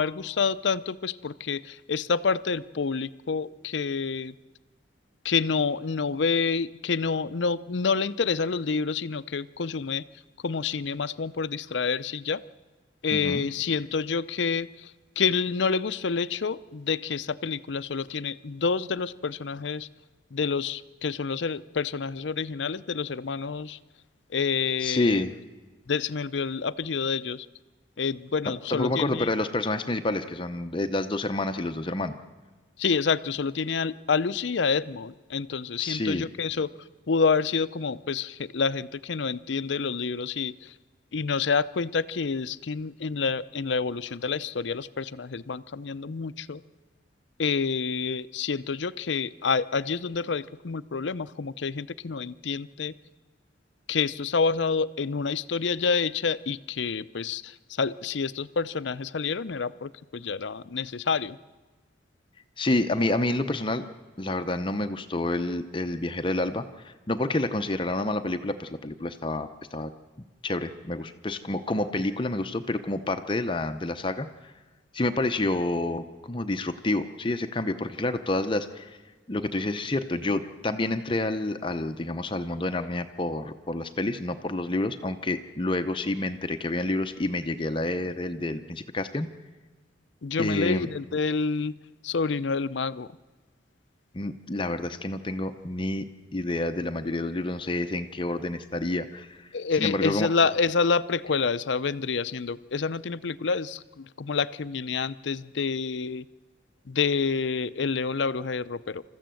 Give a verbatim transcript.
haber gustado tanto, pues porque esta parte del público que, que no, no ve, que no, no, no le interesan los libros, sino que consume como cine más como por distraerse y ya, eh, uh-huh. siento yo que, que no le gustó el hecho de que esta película solo tiene dos de los personajes, de los que son los her- personajes originales de los hermanos, eh, Sí, de- se me olvidó el apellido de ellos, eh, bueno, tampoco solo me acuerdo, pero de tiene... los personajes principales, que son eh, las dos hermanas y los dos hermanos. Sí, exacto, solo tiene a, a Lucy y a Edmund, entonces siento yo que Sí, eso pudo haber sido como pues ge- la gente que no entiende los libros y, y no se da cuenta que es que en, en la, en la evolución de la historia los personajes van cambiando mucho, eh, siento yo que a- allí es donde radica como el problema, como que hay gente que no entiende que esto está basado en una historia ya hecha y que pues sal- si estos personajes salieron era porque pues ya era necesario. sí, a mí, a mí en lo personal, la verdad no me gustó el, el Viajero del Alba. No porque la considerara una mala película, pues la película estaba, estaba chévere. Me gustó, pues como, como película me gustó, pero como parte de la, de la saga, sí me pareció como disruptivo, sí, ese cambio. Porque claro, todas las, lo que tú dices es cierto. Yo también entré al, al digamos, al mundo de Narnia por, por las pelis, no por los libros, aunque luego sí me enteré que habían libros y me llegué a leer el del Príncipe Caspian. Yo me leí el Eh, del sobrino del mago. Mm, La verdad es que no tengo ni idea de la mayoría de los libros, no sé en qué orden estaría. Sin Eh, embargo, esa es la, como... esa es la precuela, esa vendría siendo. Esa no tiene película, es como la que viene antes de, de El León, la Bruja y el Ropero.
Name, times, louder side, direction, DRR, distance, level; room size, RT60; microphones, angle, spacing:
voice 1, 0.0-4.3 5.2-10.0 10.4-12.4 13.0-14.9 15.2-19.9 20.3-23.8 24.3-25.2 25.9-27.5 28.0-29.3 32.8-36.7 37.1-40.7 41.1-46.6 47.4-52.9 53.9-61.4 90.2-91.7 92.0-93.1 99.5-106.2 106.9-109.0, left 5 dB, 75° left, 15 dB, 0.6 m, -28 dB
voice 2, 13.1-13.4 24.8-25.3 28.7-32.2 35.8-36.3 62.6-63.9 64.2-69.9 70.4-74.5 74.9-79.0 79.3-89.3 90.4-90.9 94.1-96.1 96.3-100.3, left 2 dB, 25° left, 8 dB, 0.7 m, -29 dB
28.0 x 14.0 x 7.7 m, 1.3 s
head